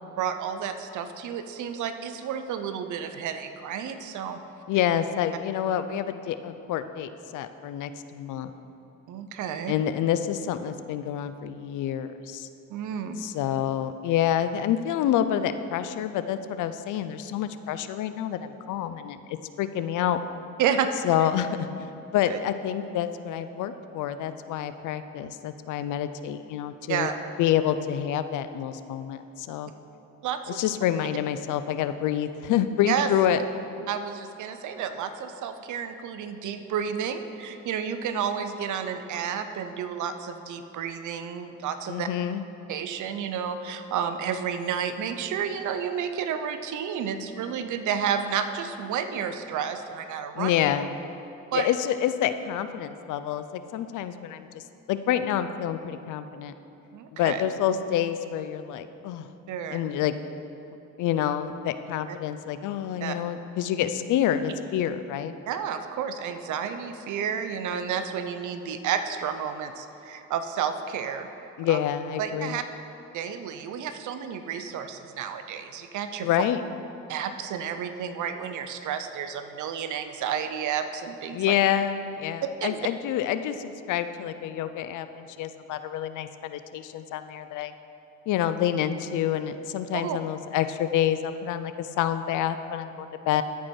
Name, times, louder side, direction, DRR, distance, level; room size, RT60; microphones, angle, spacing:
voice 1, 0.2-4.4 9.1-9.7 12.7-13.2 20.6-20.9 21.2-21.3 22.3-22.4 26.9-27.1 30.2-30.6 32.9-33.1 33.9-42.1 42.7-50.5 51.5-51.7 56.9-57.4 59.5-59.9 62.1-62.2 63.0-63.1 65.5-71.8 72.2-72.6 73.1-76.3 77.1-81.4 82.6-82.8 89.9-90.2, right 8 dB, 75° right, 9 dB, 0.7 m, -31 dB
voice 2, 4.7-8.5 9.7-12.5 13.2-20.2 21.0-21.7 22.1-27.1 27.4-29.7 30.5-33.4 41.9-42.4 50.3-50.9 51.5-54.6 54.9-56.5 57.1-59.3 59.7-60.1 61.0-65.3 71.6-72.6 76.2-76.6 81.3-87.7 88.3-93.4, left 10 dB, 80° left, 11 dB, 0.5 m, -28 dB
13.5 x 4.7 x 4.4 m, 2.8 s
cardioid pair, 90°, 30 cm